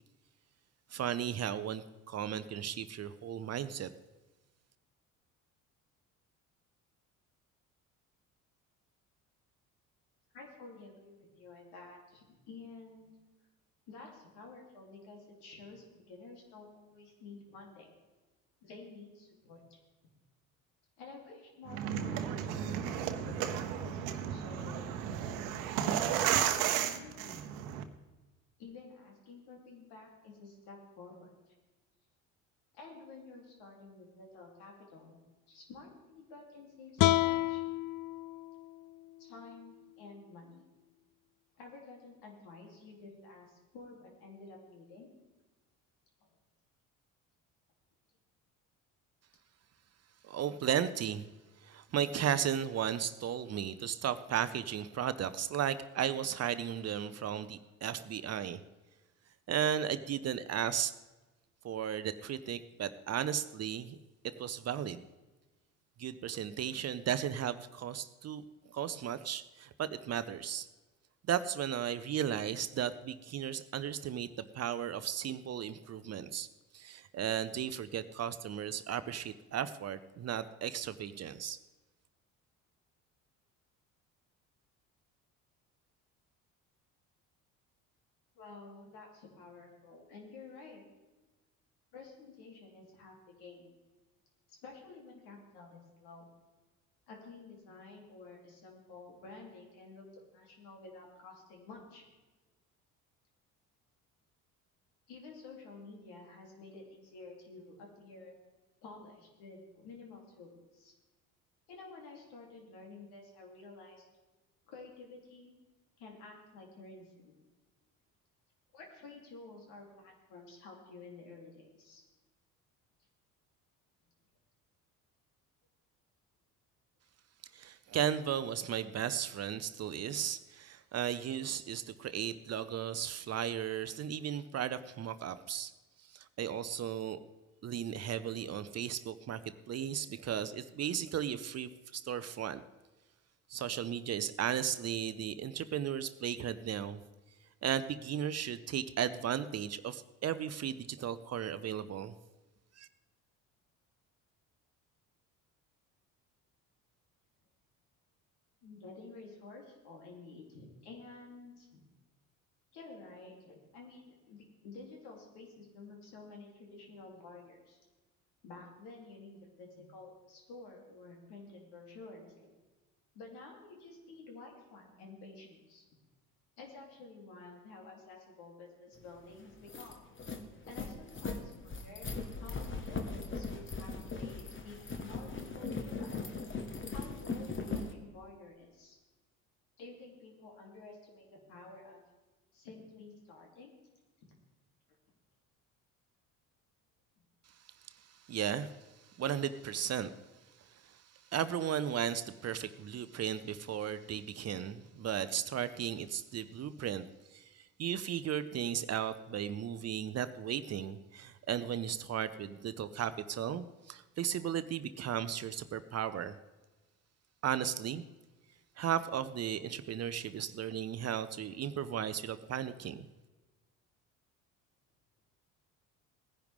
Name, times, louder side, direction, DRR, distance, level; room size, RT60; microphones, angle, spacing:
voice 1, 0.9-3.9 50.2-51.3 51.6-58.6 59.5-60.9 61.6-64.0 64.3-65.0 66.0-70.7 71.3-74.3 74.5-76.5 76.7-81.6 127.5-135.7 136.1-137.2 137.6-142.6 143.5-147.0 147.6-152.1 152.8-152.9 198.3-198.8 199.2-200.1 200.8-201.0 201.3-207.0 207.3-216.4 217.4-218.1 218.8-223.0, right 9 dB, 40° right, 13 dB, 0.6 m, -35 dB
voice 2, 10.3-13.1 13.9-17.9 18.6-19.8 21.0-25.4 26.0-27.8 28.6-31.5 32.7-35.2 35.5-37.6 39.2-40.6 41.5-45.1 46.2-46.3 88.3-90.8 91.9-93.7 94.5-96.3 97.1-102.0 105.1-108.3 108.8-110.9 111.7-114.1 114.7-115.5 116.0-117.3 118.7-122.0 158.6-161.8 162.7-167.8 168.4-172.5 173.1-175.8 176.6-180.0 180.6-183.9 184.2-186.6 186.9-189.0 189.8-192.0 192.5-193.7, left 3 dB, 65° left, 0 dB, 3.2 m, -51 dB
sound 1, 21.7-27.8, right 10 dB, 75° right, 1.0 m, -33 dB
sound 2, 37.0-40.2, left 15 dB, 50° left, 0.5 m, -32 dB
sound 3, 179.1-179.2 179.5-187.9, left 4 dB, 30° left, 1.4 m, -39 dB
18.5 x 10.5 x 3.6 m, 1.2 s
hypercardioid pair, 60°, 42 cm